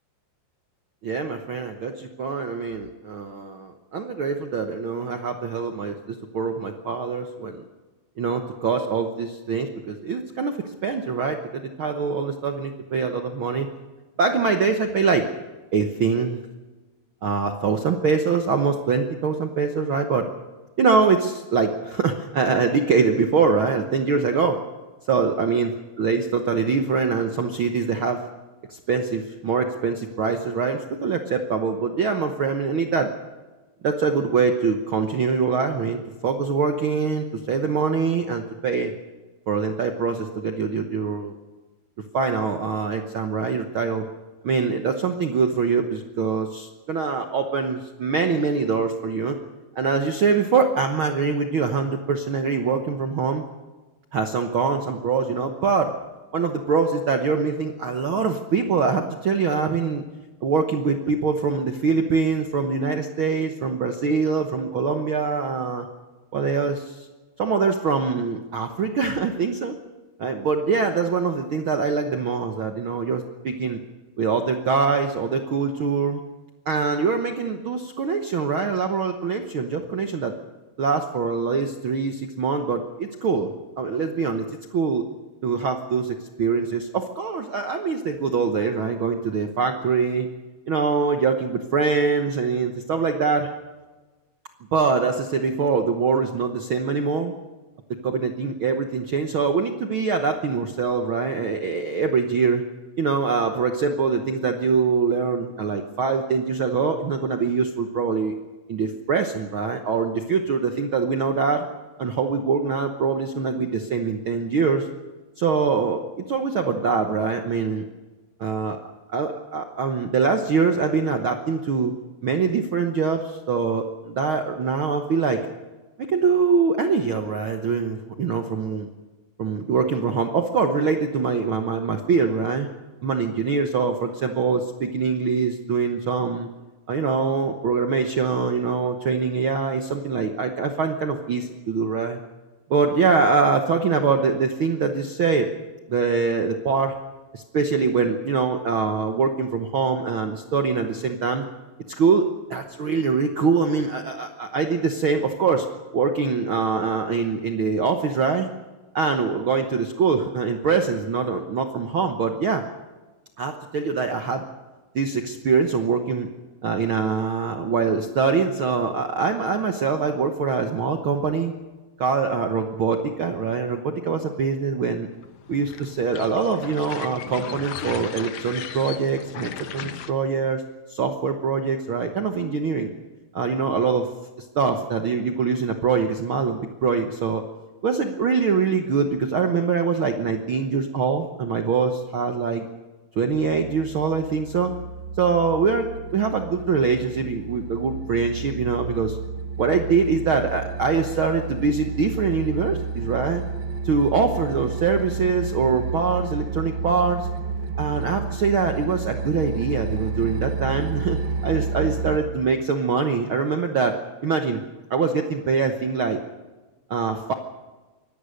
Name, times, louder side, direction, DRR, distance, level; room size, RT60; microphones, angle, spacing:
voice 1, 1.0-7.6 8.2-13.7 14.2-15.3 15.7-16.4 17.2-20.3 20.8-24.6 25.1-25.7 26.0-28.2 28.7-33.1 33.8-38.9 39.5-41.4 42.1-44.1 44.4-49.4 49.7-53.4 54.1-55.9 56.3-60.0 60.4-65.9 66.3-67.1 67.4-69.7 70.2-73.8 74.2-76.2 76.7-80.3 80.8-83.5 83.8-84.5 84.7-85.0 85.4-90.3 90.7-93.5 94.7-97.3 98.0-102.6 103.0-108.3 108.7-111.7 112.0-114.9 115.4-117.9 118.4-118.8 119.1-121.9 122.2-125.4 126.0-128.9 129.4-132.7 133.0-136.5 136.9-142.2 142.7-145.5 145.9-146.9 147.3-151.4 152.0-155.7 155.9-158.5 158.9-162.6 163.4-164.4 164.9-166.3 166.6-171.5 172.0-175.1 175.5-180.6 180.9-182.9 183.3-184.1 184.4-187.4 187.8-192.7 193.2-194.7 195.2-199.2 199.6-203.4 203.8-207.3 207.8-211.2 211.4-214.6 214.9-216.2 216.9-217.3, right 5 dB, 85° right, 5 dB, 1.1 m, -23 dB
sound 1, 175.2-180.1, left 9 dB, 70° left, 1.5 m, -36 dB
sound 2, 193.3-212.2, right 5 dB, 55° right, 1.4 m, -31 dB
24.0 x 18.0 x 6.5 m, 1.2 s
omnidirectional pair, 4.1 m